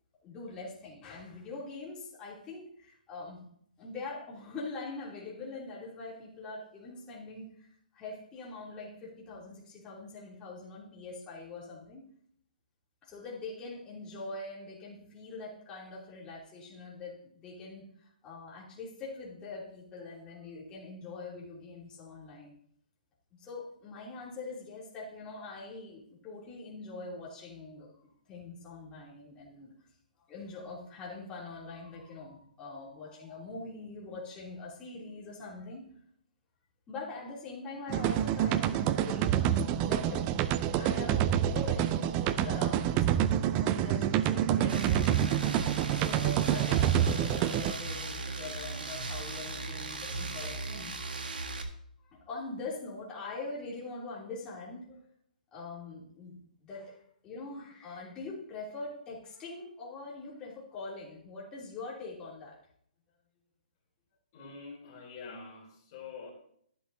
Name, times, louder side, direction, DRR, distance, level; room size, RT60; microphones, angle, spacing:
voice 1, 0.2-3.4 3.8-12.1 13.0-22.5 23.3-27.9 28.3-29.7 30.3-35.9 36.9-40.5 40.8-45.6 45.9-51.0 52.0-55.1 55.5-62.6, left 3 dB, 15° left, -5 dB, 3.1 m, -43 dB
sound 1, 37.9-47.7, right 11 dB, 25° right, 0.5 m, -27 dB
sound 2, 44.7-51.6, right 3 dB, 85° right, 1.6 m, -38 dB
voice 2, 64.3-66.3, left 4 dB, 35° left, 1 dB, 3.5 m, -46 dB
13.0 x 11.5 x 2.8 m, 0.65 s
hypercardioid pair, 145°, 5 cm